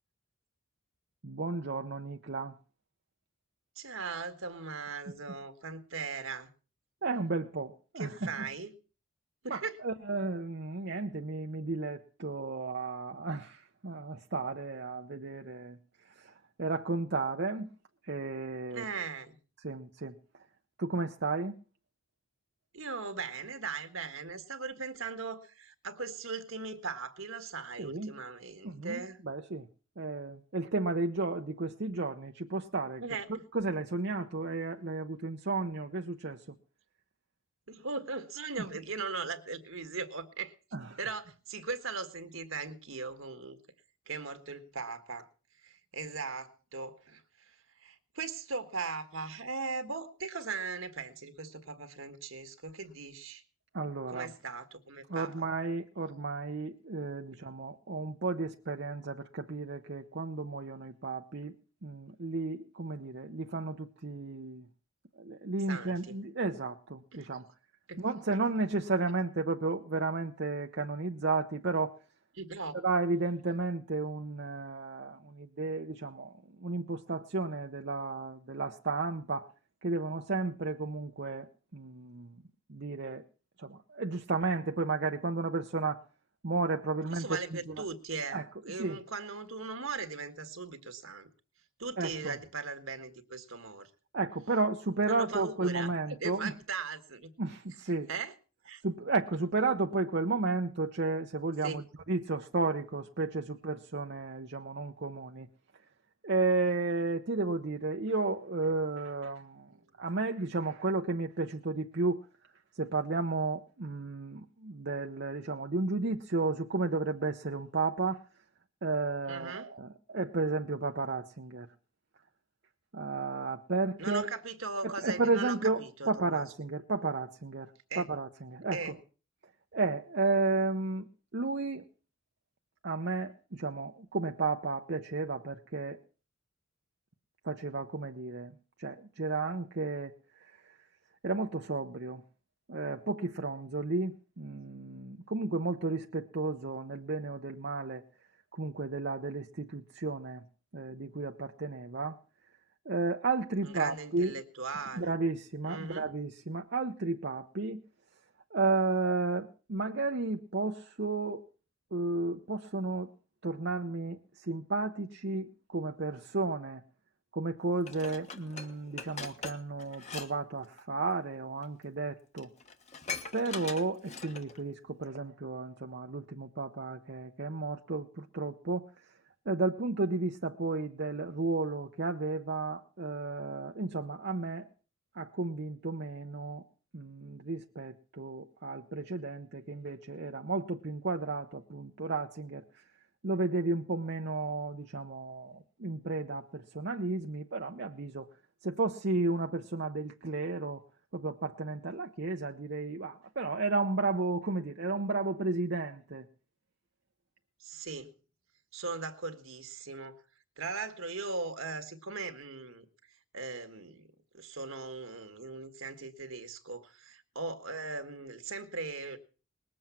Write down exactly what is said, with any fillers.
Buongiorno Nicla. Ciao Tommaso, quant'era? È un bel po'. Che fai? Ma ehm, niente, mi, mi diletto a, a stare, a vedere e raccontare. E... Eh, Sì, sì. Tu come stai? io bene, dai, bene. Stavo ripensando a questi ultimi papi, lo sai, Sì. Mhm. ultimamente. Beh, sì. Eh, è il tema dei gio- di questi giorni. Ci può stare. Che- co- Eh, cos'è? L'hai sognato? Hai, l'hai avuto in sogno? Che è successo? un sogno perché non ho la televisione, però sì, questa l'ho sentita anch'io comunque, che è morto il Papa. Esatto. Questo Papa, eh, boh, te cosa ne pensi di questo Papa Francesco? Che dici? Com'è Allora, stato come Papa? ormai, ormai eh, diciamo, ho un po' di esperienza per capire che quando muoiono i papi, mh, li, come dire, li fanno tutti, li Santi. incen- esatto, diciamo, non, se non necessariamente proprio veramente canonizzati, però No. sarà evidentemente un, eh, un'idea, diciamo, un'impostazione della, della stampa che devono sempre comunque mh, dire, insomma, e giustamente poi magari quando una persona muore Questo probabilmente è vale per appunto una... tutti, eh. Ecco, Ehm, sì, Quando tu- uno muore diventa subito santo. Tutti ecco, eh, ti parlano bene di questo morto. ecco, però Hanno superato quel paura dei momento, fantasmi. sì, Eh? Sup- ecco, superato poi quel momento c'è, se vogliamo, il Sì. giudizio storico, specie su persone, diciamo, non comuni. E ti devo dire, io, ehm, a me, diciamo, quello che mi è piaciuto di più, se parliamo, mh, del, diciamo, di un giudizio su come dovrebbe essere un papa, Mhm. eh, è per esempio Papa Ratzinger. Uh, Non ho perché, capito e, cosa e hai per detto. Non ho esempio, capito, Papa Tommaso. Ratzinger, Papa Ratzinger, Papa Eh, Ratzinger, ecco, eh, e, ehm, lui a me, diciamo, come Papa piaceva perché faceva, come dire, cioè c'era anche, era molto sobrio, eh, pochi fronzoli, mh, comunque molto rispettoso nel bene o del male, comunque della- dell'istituzione eh, di cui apparteneva. Eh, altri un grande papi, intellettuale. bravissima, Mhm. bravissima, altri papi eh, magari posso, eh, possono tornarmi simpatici come persone, come cose, mh, diciamo, che hanno provato a fare o anche detto, però, e qui mi riferisco per esempio, insomma, all'ultimo papa che, che è morto purtroppo, eh, dal punto di vista poi del ruolo che aveva, eh, insomma, a me ha convinto meno, mh, rispetto al precedente che invece era molto più inquadrato, appunto, Ratzinger lo vedevi un po' meno, diciamo, in preda a personalismi, però a mio avviso, se fossi una persona del clero, proprio appartenente alla Chiesa, direi, "Ah, però era un bravo, come dire, era un bravo presidente." Sì, sono d'accordissimo. Tra l'altro io, eh, siccome mh, ehm, sono un, un insegnante di tedesco, ho ehm, sempre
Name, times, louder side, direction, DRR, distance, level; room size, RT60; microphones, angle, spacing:
voice 1, 1.2-2.5 7.0-8.5 9.5-15.8 16.2-16.3 16.6-17.7 18.0-18.8 19.6-20.1 20.8-21.6 27.8-28.1 28.6-29.7 30.0-33.0 33.3-36.4 40.7-41.0 53.7-54.3 55.1-61.5 61.8-64.6 65.2-67.4 68.0-71.9 72.8-76.3 76.6-79.5 79.8-82.3 82.7-83.2 83.6-86.0 86.4-87.8 88.3-88.4 88.8-89.0 92.0-92.4 94.1-96.5 97.4-98.1 98.8-105.5 106.2-109.7 110.0-112.2 112.8-118.2 118.8-121.7 122.9-124.3 124.8-129.0 129.7-131.1 131.3-131.8 132.8-136.0 137.4-138.5 138.8-140.1 140.4-140.7 141.2-142.2 142.7-148.0 148.5-150.4 150.7-152.2 152.9-154.3 154.9-157.8 158.5-161.4 161.9-163.1 163.4-166.8 167.3-172.5 173.3-178.9 179.5-184.7 185.1-186.6 186.9-192.8 193.2-198.3 198.6-200.8 201.1-206.2, right 3 dB, 50° right, 4 dB, 0.8 m, -33 dB
voice 2, 3.8-6.5 8.0-8.7 9.4-9.8 18.7-19.4 22.7-29.2 33.0-33.3 37.7-40.5 41.0-43.6 44.1-45.3 45.6-47.2 47.5-47.6 47.8-53.4 54.1-55.3 65.7-66.1 67.1-67.3 67.9-68.0 68.3-68.4 72.3-72.8 87.1-91.3 91.8-93.9 95.1-95.9 96.2-97.3 98.1-98.3 98.7-98.8 101.6-101.8 109.7-109.8 119.3-119.7 124.0-126.4 127.9-128.0 128.7-129.0 153.6-155.1 155.7-156.0 207.6-208.1 208.7-210.2 210.6-212.9 213.3-214.1 214.3-219.2, right 4 dB, 70° right, 9 dB, 1.7 m, -39 dB
Dishes pots and pans, 167.9-170.3 170.6-170.8 171.6-171.7 172.1-172.2 172.4-174.6 175.0-175.1, left 5 dB, 30° left, 1.4 m, -41 dB
20.5 x 7.7 x 7.3 m, 0.38 s
head